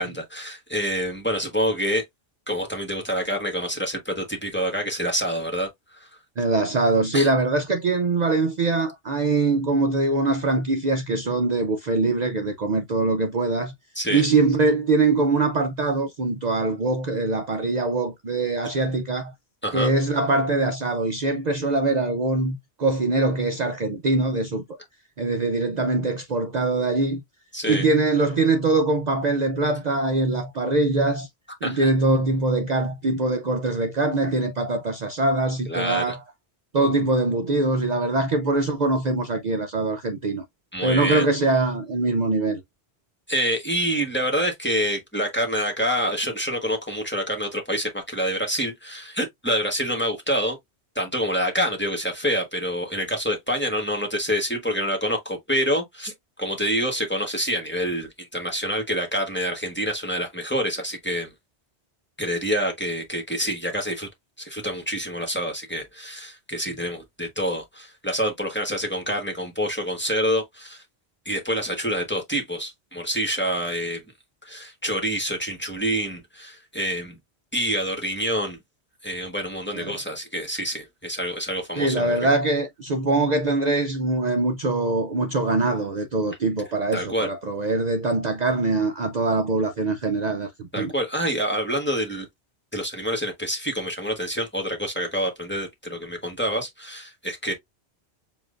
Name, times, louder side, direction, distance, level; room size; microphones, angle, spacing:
voice 1, 0.0-2.0 2.5-5.7 7.1-7.3 13.9-14.3 19.6-19.9 27.5-27.9 31.6-31.9 35.7-36.1 40.7-41.2 43.3-50.6 50.9-61.3 62.2-64.1 64.4-70.8 71.2-74.0 74.4-77.2 77.5-78.6 79.0-82.1 86.9-87.3 90.7-92.3 92.7-97.5, equal, 10° left, 1.2 m, -27 dB
voice 2, 6.4-13.7 14.1-19.3 19.7-24.6 25.2-27.2 27.7-31.3 31.6-36.2 36.7-40.4 40.8-42.6 79.7-79.9 81.8-90.9, right 3 dB, 50° right, 0.6 m, -23 dB
7.1 x 2.5 x 2.5 m
omnidirectional pair, 1.1 m